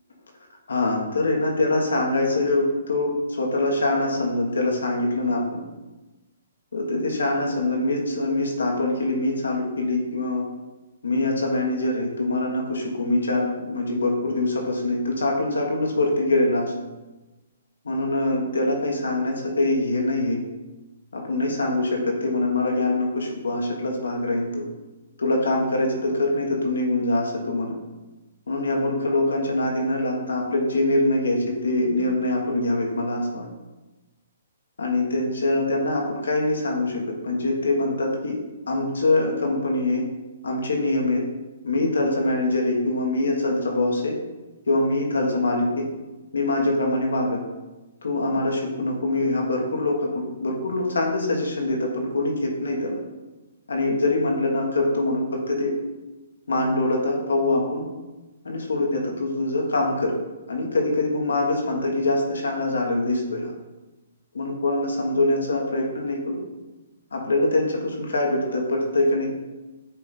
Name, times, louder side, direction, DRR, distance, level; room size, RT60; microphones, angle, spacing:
voice 1, 0.7-5.6 6.7-10.4 11.0-16.7 17.8-20.4 21.1-24.6 25.2-27.7 28.5-33.4 34.8-38.4 38.7-40.0 40.4-41.2 41.6-44.2 44.7-45.9 46.3-47.4 48.0-53.0 53.7-55.7 56.5-57.8 58.4-60.1 60.5-63.5 64.3-66.4 67.1-69.3, left 2 dB, 80° left, 0 dB, 1.5 m, -24 dB
8.2 x 3.0 x 4.2 m, 1.1 s
hypercardioid pair, 135°, 0 cm